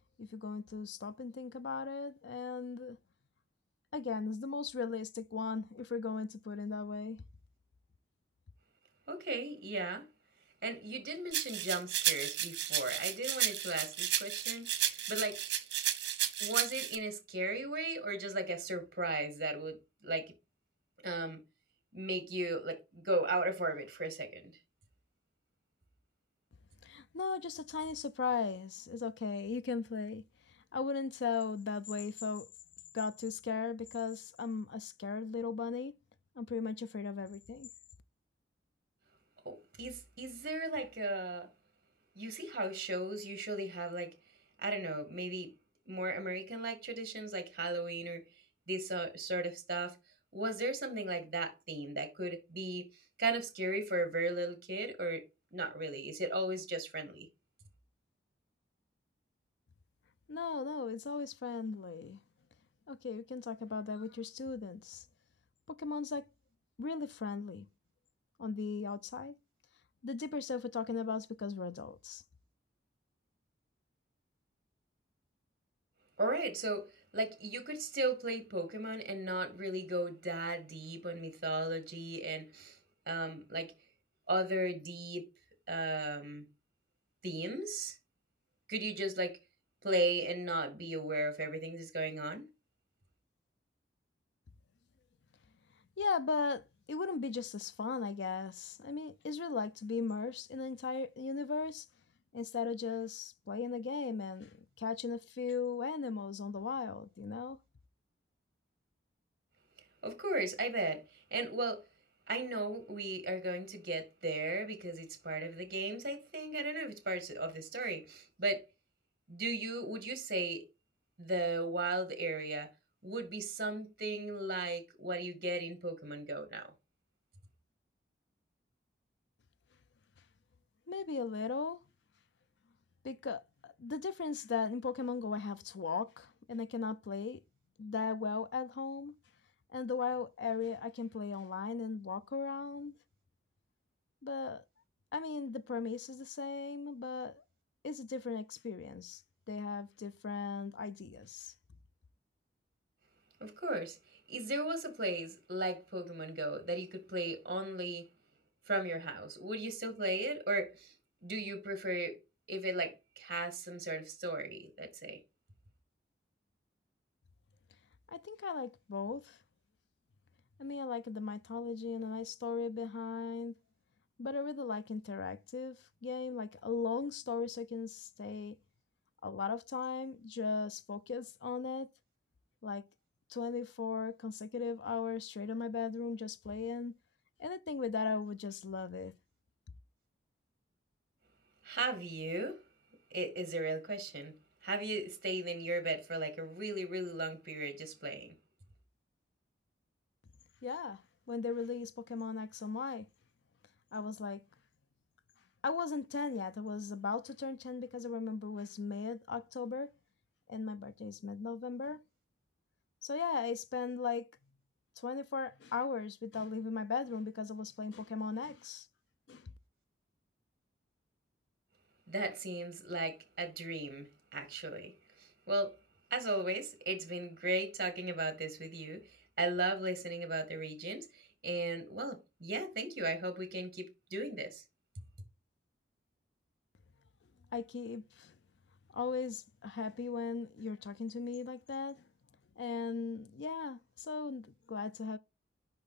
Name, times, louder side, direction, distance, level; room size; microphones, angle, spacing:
voice 1, 0.2-3.0 3.9-7.2 26.8-32.5 32.9-36.0 36.4-37.7 60.3-62.2 62.9-65.0 65.7-66.3 66.8-67.7 68.4-69.4 70.0-72.2 96.0-101.9 102.3-107.6 130.9-131.8 133.0-137.4 137.8-139.2 139.7-142.9 144.2-144.6 145.1-147.4 147.8-149.2 149.5-151.5 168.1-169.4 170.6-173.6 174.2-175.8 176.0-178.6 179.2-181.9 182.6-182.8 183.3-186.9 187.4-189.2 200.6-201.0 201.3-203.1 203.9-204.4 205.6-209.9 210.5-212.0 213.0-214.3 215.0-218.9 219.3-219.5 237.5-238.3 238.9-242.0 242.6-245.2, left 5 dB, 75° left, 0.5 m, -37 dB
voice 2, 9.1-10.0 10.6-15.4 16.4-20.3 21.0-21.4 21.9-24.5 39.5-41.5 42.2-44.1 44.6-45.5 45.9-48.2 48.7-50.0 50.3-52.8 53.2-57.3 76.2-82.8 83.1-83.7 84.3-85.2 85.7-86.5 87.2-88.0 88.7-89.4 89.8-92.4 110.0-111.8 112.3-118.6 119.3-120.6 121.2-122.7 123.0-126.7 153.4-158.0 158.7-160.9 161.2-162.2 162.5-165.2 191.6-192.6 193.1-194.3 194.6-198.3 222.1-224.9 225.2-225.8 226.1-233.9 234.1-234.6, right 2 dB, 55° right, 2.1 m, -36 dB
sound 1, 11.3-16.9, right 11 dB, 75° right, 1.1 m, -33 dB
5.7 x 5.2 x 4.1 m
head